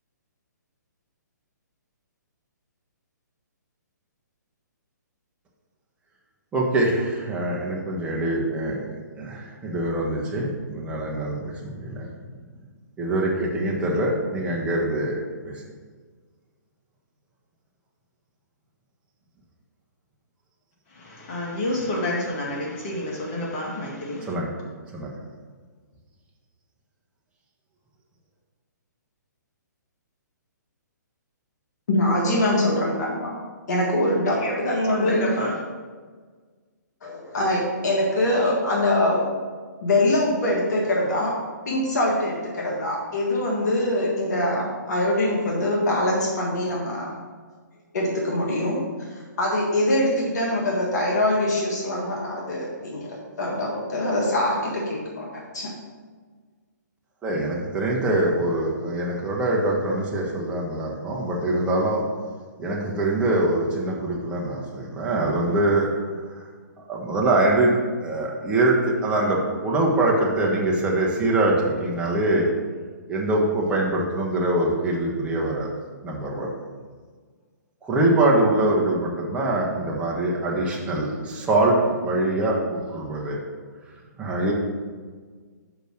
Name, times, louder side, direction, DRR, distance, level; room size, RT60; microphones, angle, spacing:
voice 1, 6.5-12.1 13.0-15.2 15.4-15.5 24.3-24.5 24.9-25.1 57.2-62.0 62.6-65.9 66.3-66.5 66.9-72.5 73.1-75.7 76.0-76.5 77.8-81.8 82.0-83.4 84.2-84.5, right 1 dB, 10° right, -3 dB, 1.3 m, -23 dB
voice 2, 21.0-24.3 34.4-34.6 34.9-35.5, left 1 dB, 40° left, -3 dB, 2.2 m, -28 dB
voice 3, 31.9-33.4 33.7-35.4 37.0-39.3 39.8-41.3 41.7-47.1 47.9-48.8 49.1-55.3 55.5-55.8, left 1 dB, 65° left, -3 dB, 1.7 m, -23 dB
6.0 x 5.1 x 6.5 m, 1.5 s
hypercardioid pair, 140°, 10 cm